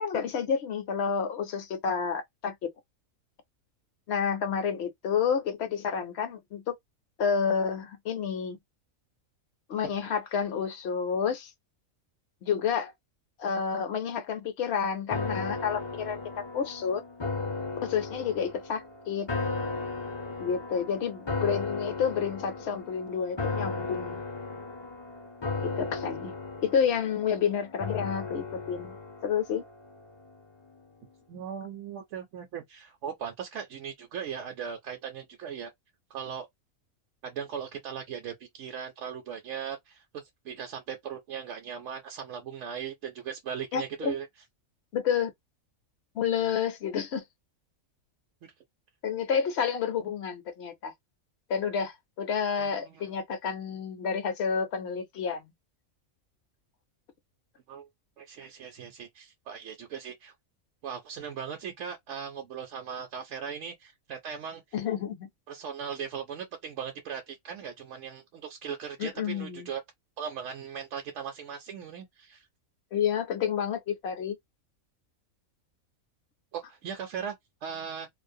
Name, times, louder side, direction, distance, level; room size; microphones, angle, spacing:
voice 1, 0.0-2.7 4.1-6.7 7.2-8.6 9.7-11.5 12.4-12.9 13.4-17.0 17.8-19.3 20.4-24.2 25.6-26.3 26.6-29.0 29.2-29.6 43.7-44.1 44.9-45.3 46.1-47.2 49.0-50.9 51.5-55.5 64.7-65.3 69.0-69.7 72.9-74.4, left 7 dB, 60° left, 0.8 m, -30 dB
sound 1, 15.1-30.4 30.8-30.9, left 3 dB, 35° left, 0.5 m, -36 dB
voice 2, 31.3-35.7 36.1-36.5 37.2-40.0 40.4-44.3 48.4-48.5 52.6-53.1 57.7-57.9 58.2-60.3 60.8-64.6 65.5-69.8 70.2-72.4 76.5-77.4 77.6-78.1, right 7 dB, 65° right, 0.9 m, -38 dB
2.5 x 2.0 x 2.6 m
omnidirectional pair, 1.4 m